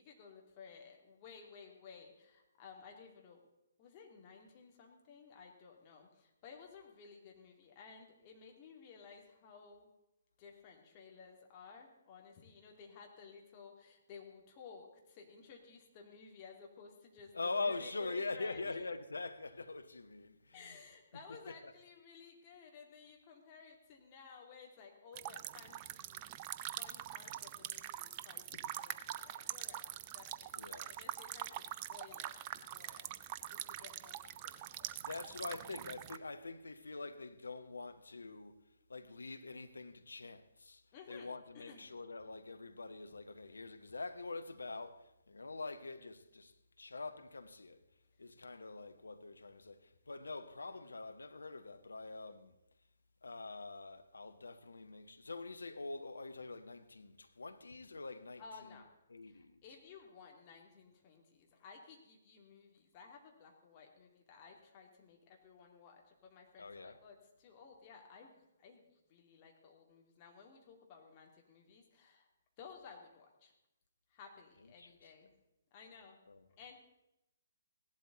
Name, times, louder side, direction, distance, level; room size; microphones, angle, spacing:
voice 1, 0.0-3.4 3.8-9.9 10.4-18.8 20.5-26.5 26.8-29.9 30.1-35.0 40.9-41.9 58.4-58.9 59.3-72.3 72.6-73.5 74.1-75.3 75.7-76.2 76.6-76.8, left 5 dB, 30° left, 2.5 m, -56 dB
voice 2, 17.3-20.8 21.5-21.7 30.6-30.9 35.0-38.6 38.9-40.8 41.1-47.8 48.2-52.5 53.2-58.4 59.1-59.6 66.6-67.0 74.8-75.1 76.3-76.4, left 3 dB, 75° left, 0.9 m, -44 dB
sound 1, 25.1-36.2, right 13 dB, 30° right, 0.5 m, -44 dB
17.0 x 11.5 x 3.9 m
figure-of-eight pair, 130°, 0 cm